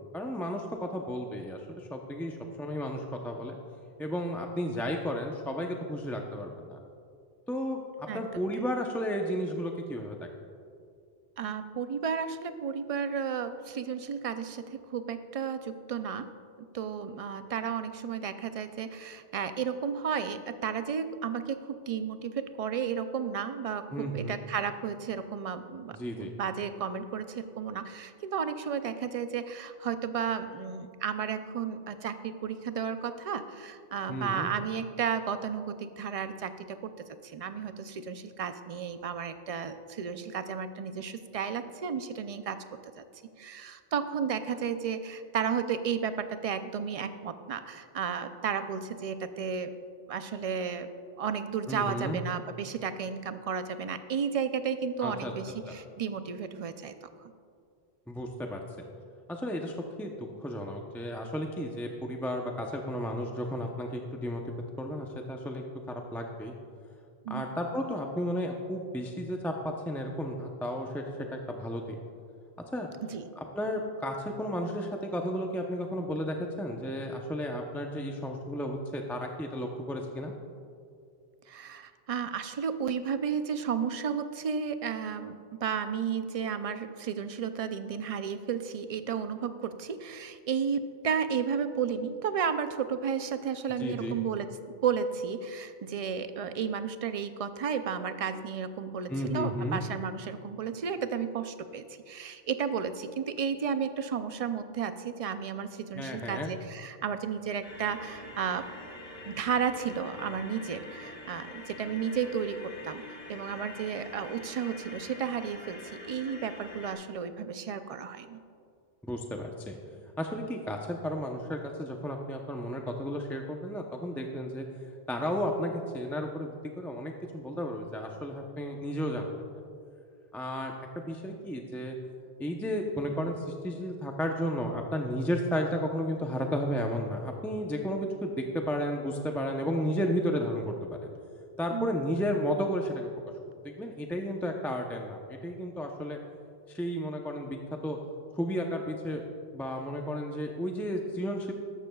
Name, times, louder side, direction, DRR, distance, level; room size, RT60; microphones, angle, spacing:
voice 1, 0.0-3.6 4.0-6.8 7.5-10.3 23.9-24.3 26.0-26.3 34.1-34.5 51.7-52.2 55.0-55.3 55.7-55.8 58.1-58.6 59.3-64.4 64.8-66.5 67.3-71.0 71.3-72.0 72.7-72.9 73.4-80.3 93.8-94.2 99.1-99.8 105.9-106.5 119.0-119.8 120.2-124.7 125.1-129.3 130.3-132.0 132.4-141.1 141.6-143.1 143.6-146.2 146.7-147.6 147.8-148.0 148.4-149.2 149.5-151.5, equal, ahead, 2 dB, 0.6 m, -33 dB
voice 2, 8.1-8.5 11.4-16.3 16.7-42.6 43.0-43.1 43.4-49.7 50.1-50.9 51.2-56.9 57.2-57.3 67.2-67.5 73.1-73.3 81.5-94.5 94.8-108.7 109.3-113.0 113.3-118.4 141.7-141.9, right 7 dB, 50° right, 10 dB, 0.5 m, -33 dB
sound 1, 107.6-116.9, left 2 dB, 70° left, 2.0 m, -45 dB
13.5 x 12.0 x 2.3 m, 2.3 s
omnidirectional pair, 1.0 m